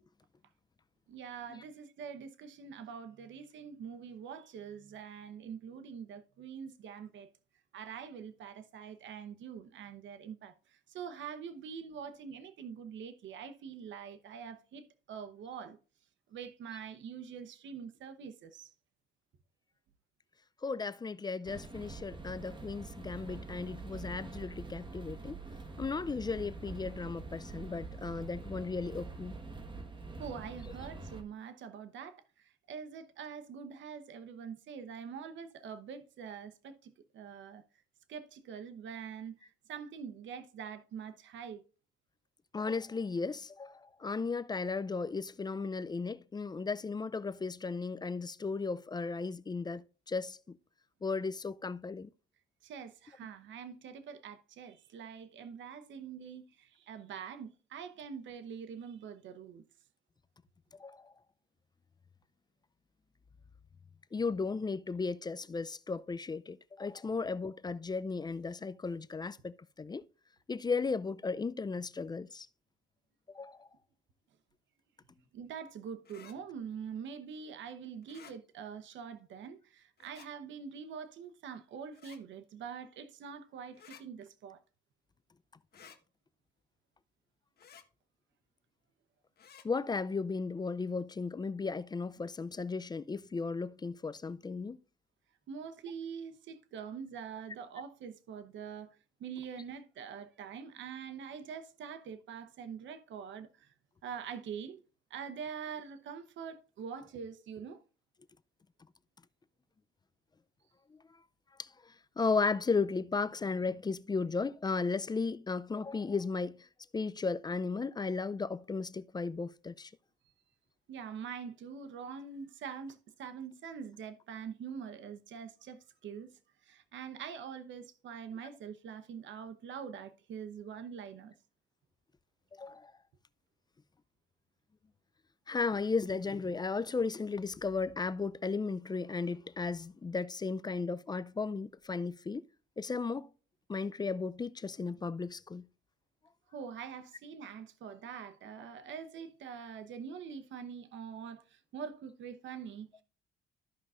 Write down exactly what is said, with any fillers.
Yeah, this is the discussion about the recent movie watches and including the Queen's Gambit, Arrival, Parasite, and Dune and their impact. So, have you been watching anything good lately? I feel like I have hit a wall with my usual streaming services. Oh, definitely. I just finished uh, The Queen's Gambit and it was absolutely captivating. I'm not usually a period drama person, but uh, that one really hooked me. Oh, I heard so much about that. Is it as good as everyone says? I am always a bit uh, spectic- uh, skeptical when something gets that much hype. Honestly, yes. Anya Tyler Joy is phenomenal in it. Mm, the cinematography is stunning, and the story of a rise in the chess world is so compelling. Chess, huh? I am terrible at chess, like embarrassingly uh, bad. I can barely remember the rules. You don't need to be a chess whiz to appreciate it. It's more about her journey and the psychological aspect of the game. It's really about her internal struggles. That's good to know. Mm, Maybe I will give it a shot then. I have been rewatching some old favorites, but it's not quite hitting the spot. What have you been rewatching? Maybe I can offer some suggestion if you're looking for something new. Mostly sitcoms, uh, The Office for the millionth uh, time, and I just started Parks and Record uh, again. Uh, they are comfort watches, you know. Oh, absolutely. Parks and Rec is pure joy. Uh, Leslie uh, Knope is my spiritual animal. I love the optimistic vibe of that show. Yeah, mine too. Ron Sam- Stevenson's deadpan humor is just chef's skills, and I always find myself laughing out loud at his one-liners. Ha, he is legendary. I also recently discovered Abbott Elementary and it has that same kind of heartwarming, funny feel. It's a mockumentary about teachers in a public school. Oh, I have seen ads for that. Uh, is it uh, genuinely funny or more quickly funny?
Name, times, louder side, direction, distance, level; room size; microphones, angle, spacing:
voice 1, 1.1-7.3 7.7-15.8 16.3-18.7 30.2-37.6 38.1-39.4 39.7-41.6 52.6-59.6 75.3-84.6 95.5-103.7 104.0-104.8 105.1-107.8 120.9-131.3 146.5-153.0, right 7 dB, 70° right, 0.9 m, -44 dB
voice 2, 20.6-25.4 25.8-29.4 42.5-50.6 51.0-52.1 60.7-61.1 64.1-70.0 70.5-72.5 73.3-73.7 89.6-94.8 111.6-116.7 116.9-119.9 132.5-132.9 135.5-142.4 142.8-143.3 143.7-145.7, left 4 dB, 20° left, 0.4 m, -35 dB
sound 1, 21.4-31.2, right 3 dB, 25° right, 1.3 m, -45 dB
sound 2, 76.1-76.4 78.0-78.4 80.0-80.3 81.9-82.2 83.7-84.0 85.7-86.0 87.6-87.9 89.4-89.7, left 7 dB, 55° left, 1.3 m, -55 dB
14.5 x 5.4 x 2.5 m
cardioid pair, 90°, 20 cm